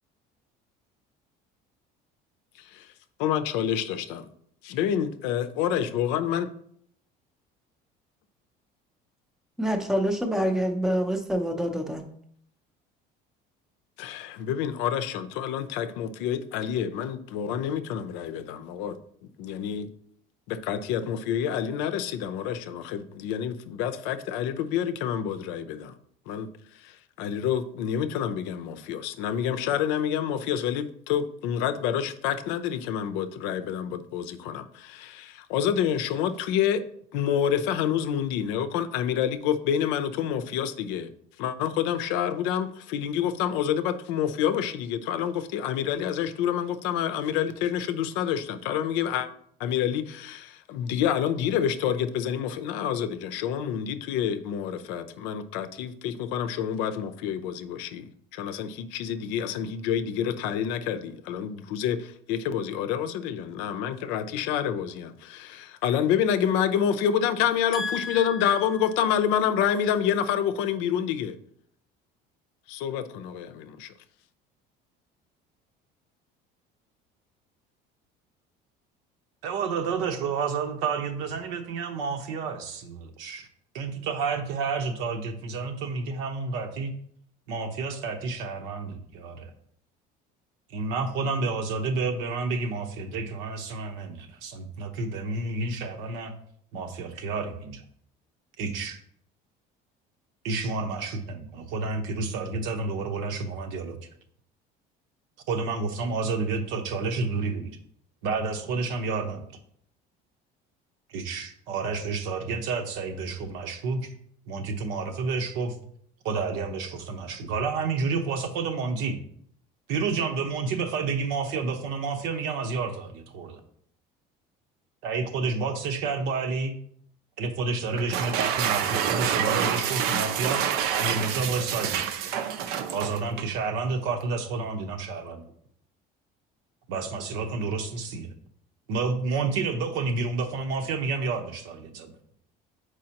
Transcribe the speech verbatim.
ما من چالش داشتم. ببین آرش واقعا من نه چالش رو برگرد به آقای سوادا دادن. ببین آرش جان تو الان تک مافیایت علیه، من واقعا نمیتونم رأی بدم آقا، یعنی به قطعیت مافیایی علی نرسیدم آرش جان. آخه یعنی بعد فکت علی رو بیاری که من باید رأی بدم. من علی رو نمیتونم بگم مافیاست، نمیگم شهر نمیگم مافیاست، ولی تو اونقدر براش فکت نداری که من باید رأی بدم باید بازی کنم. آزاده جان شما توی معارفه هنوز موندی، نگاه کن امیرعلی گفت بین من و تو مافیاست دیگه، من خودم شهر بودم فیلینگی گفتم آزاده باید تو مافیا باشی دیگه. تو الان گفتی امیرعلی ازش دوره، من گفتم امیرعلی ترنشو دوست نداشتم، تو الان میگه امیرعلی دیگه الان دیره بهش تارگت بزنی مافیا. نه آزاده جان شما موندی توی معارفت، من قطعی فکر میکنم شما باید مافیای بازی باشی، چون اصلا هیچ چیز دیگه اصلا هیچ جای دیگه رو تحلیل نکردی. الان روز یک بازی آره آزاده جان، نه من که قطعی شهر بازی ام. الان ببین اگه مگه مافیا بودم که همین الان پوش میدادم دعوا میگفتم ولی منم رأی میدم یه نفر رو بکنیم بیرون دیگه. صحبت کن آقای امیرموشا. سوادا داداش به آزاد تارگت بزنی بهت میگم مافیا هستی داداش، چون تو تو هر کی هر جا تارگت میزنه تو میگی همون قطعی مافیاست، قطعی شهروند دیگه. آره این من خودم به آزاده به, به من بگی مافیا ده که من اصلا من نمیاره اصلا، نه توی به من میگین شهروند نه مافیا، خیاریم اینجا هیچ هیچ ما رو مشروط نمیکنه. خودم این پیروز تارگت زدم دوباره بلند شد با من دیالوگ کرد، خود من گفتم آزاده بیاد تا چالش دوری بگیره، بعد از خودش هم یار نبود هیچ. آرش بهش تارگت زد، سعید بهش گفت مشکوک، مونتی تو معارفه بهش گفت، خود علی هم بهش گفته مشکوک. حالا همینجوری واسه خود مونتی پیروز جان به مونتی بخوای بگی مافیا به خونه مافیا میگم از یار تارگت خورده. سعید خودش باکسش کرد با علی، علی خودش داره بهش میگه مافیا مافیا باید سازی. آزادم که شهروند کارت دست خودم هم دیدم شهروند، بس مسیراتون درست نیست دیگه. مونتی رو بکنی بیرون بخونه مافیا میگم یار داشت تارگت زده.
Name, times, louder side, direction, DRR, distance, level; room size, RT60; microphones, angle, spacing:
voice 1, 2.6-2.9 3.2-4.3 4.6-6.5 14.0-19.0 19.4-19.9 20.5-25.9 26.3-26.5 26.8-36.8 37.1-41.1 41.4-49.3 49.6-71.4 72.7-73.9, left 9 dB, 80° left, 10 dB, 0.6 m, -28 dB
voice 2, 9.6-12.0 67.7-68.6, equal, 5° right, 4 dB, 0.5 m, -27 dB
voice 3, 79.4-83.5 83.7-86.9 87.5-89.5 90.7-96.3 96.7-97.8 98.6-99.0 100.4-104.0 105.5-107.8 108.2-109.4 111.1-114.1 114.5-115.8 116.2-119.2 119.9-123.6 125.0-126.7 127.4-130.6 130.9-132.3 132.9-135.4 136.9-138.3 138.9-142.1, right 4 dB, 80° right, 6 dB, 0.9 m, -30 dB
sound 1, 128.0-133.6, right 9 dB, 60° right, 0.5 m, -27 dB
7.5 x 4.9 x 2.9 m, 0.66 s
cardioid pair, 180°, 18 cm